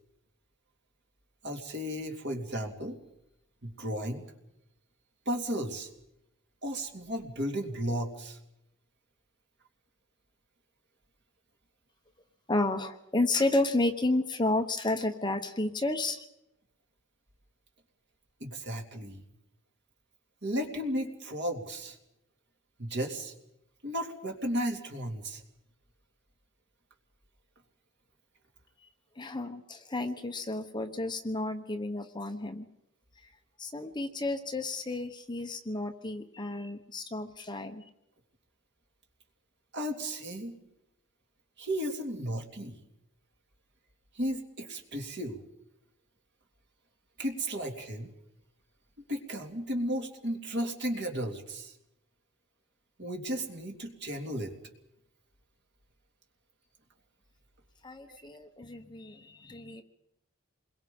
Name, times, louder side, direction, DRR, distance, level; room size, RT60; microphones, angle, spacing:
voice 1, 1.4-3.0 3.6-4.3 5.3-5.9 6.6-8.4 18.4-19.2 20.4-22.0 22.8-23.3 23.8-25.4 39.7-40.5 41.6-42.8 44.1-45.4 47.2-48.1 49.1-51.8 53.0-54.5 58.1-58.3, equal, 55° right, 3 dB, 2.9 m, -34 dB
voice 2, 12.5-16.2 29.2-32.7 33.6-37.8 57.8-59.8, left 2 dB, 20° left, 6 dB, 1.2 m, -31 dB
28.0 x 22.0 x 5.4 m, 0.85 s
head